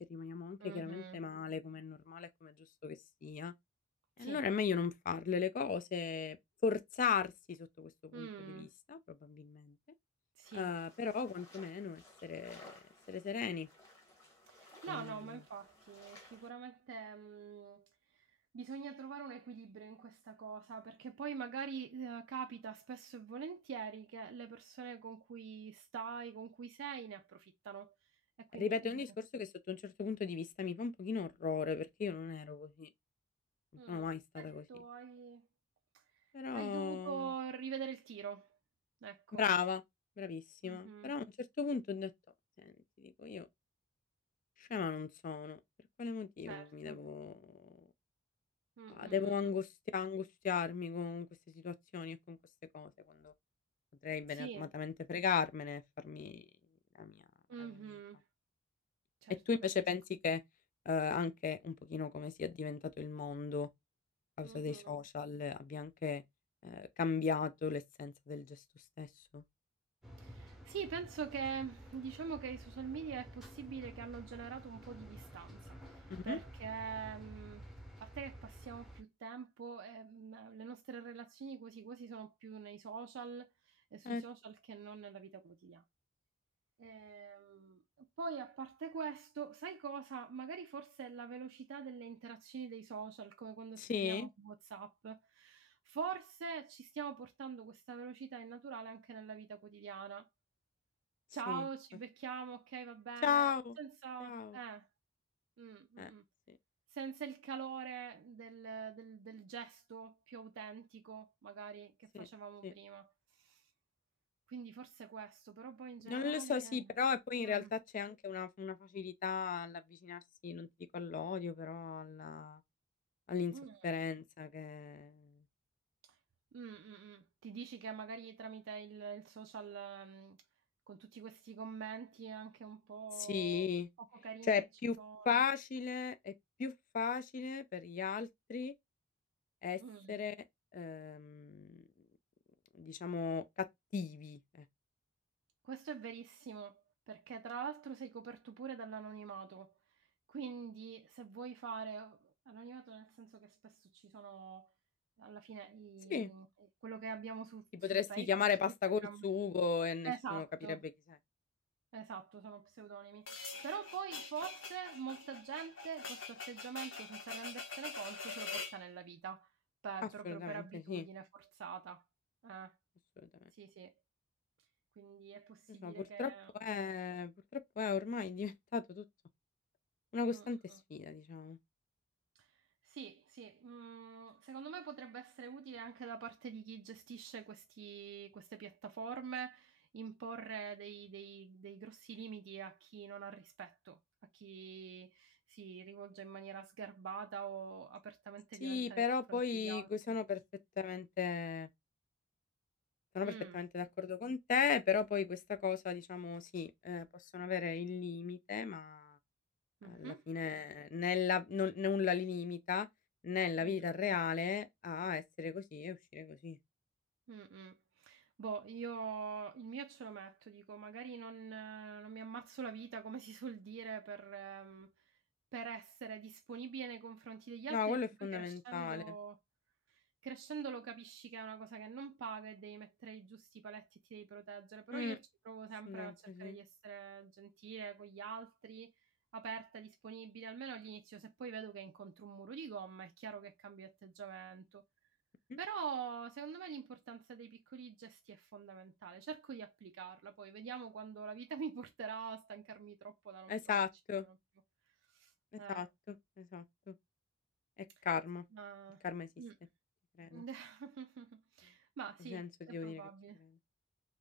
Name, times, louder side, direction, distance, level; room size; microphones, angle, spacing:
voice 1, 0.1-2.6 2.8-3.0 3.2-3.5 4.2-6.4 6.6-9.8 10.5-12.6 13.1-13.7 14.9-15.1 28.6-32.9 33.9-34.7 36.3-37.3 39.4-39.8 40.2-41.2 41.6-42.1 42.6-42.7 43.0-43.5 44.7-45.6 46.0-47.6 48.9-52.4 52.7-53.3 54.0-56.4 57.0-57.2 59.5-60.4 60.9-63.7 64.4-66.2 66.6-68.6 69.0-69.1 69.3-69.4 76.1-76.4 84.1-84.2 93.8-94.3 101.5-101.6 103.2-103.7 104.2-104.6 106.0-106.1 106.5-106.6 112.1-112.3 112.6-112.7 116.1-120.7 120.9-122.6 123.3-123.5 123.8-125.3 133.3-133.9 134.5-135.0 135.3-136.3 136.6-138.7 139.6-139.8 140.1-140.4 140.7-141.8 142.8-143.7 143.9-144.4 156.1-156.3 157.8-160.8 170.3-171.0 175.8-176.3 176.6-179.0 180.1-180.6 180.9-181.6 198.6-200.4 200.8-201.7 203.1-207.1 207.3-209.2 209.8-212.9 213.2-216.6 227.7-229.1 234.9-235.2 235.9-236.6 245.5-245.6 253.5-254.2 255.5-256.9 258.1-258.4 259.0-259.3 260.2-260.4 262.3-263.1, left 6 dB, 40° left, 0.3 m, -37 dB
voice 2, 0.6-1.2 4.2-4.4 8.1-8.7 10.4-10.7 14.5-17.8 18.5-27.9 28.5-29.0 33.8-34.1 34.4-35.4 36.5-38.5 39.0-39.4 40.6-41.1 46.5-47.0 48.8-49.5 54.3-54.7 57.5-58.2 59.2-59.7 64.4-65.0 70.2-77.6 78.0-85.8 86.8-100.3 101.3-103.5 103.8-104.9 105.6-106.2 106.9-113.1 113.4-113.6 114.5-116.9 117.4-117.7 123.5-123.9 126.5-130.4 130.9-133.7 134.1-134.6 135.0-135.4 139.8-140.2 145.6-146.8 147.1-149.7 150.3-154.7 155.2-156.5 156.8-158.3 159.0-159.2 160.0-160.8 161.9-163.3 163.6-169.5 169.8-172.0 172.4-172.7 173.5-173.9 175.0-176.5 180.3-180.8 182.4-182.5 182.8-194.0 194.3-200.2 203.2-203.6 209.8-210.2 213.6-214.2 217.3-224.9 225.5-229.4 230.2-238.9 239.3-244.8 245.6-253.8 254.3-254.4 255.1-255.3 255.6-255.9 258.5-259.0 259.4-259.5 260.3-263.4, right 6 dB, 75° right, 0.4 m, -45 dB
sound 1, 10.4-16.5, left 1 dB, 15° left, 1.1 m, -59 dB
sound 2, 70.0-79.0, equal, ahead, 0.7 m, -52 dB
sound 3, 163.3-168.8, left 4 dB, 75° left, 1.0 m, -45 dB
3.3 x 2.6 x 2.2 m
head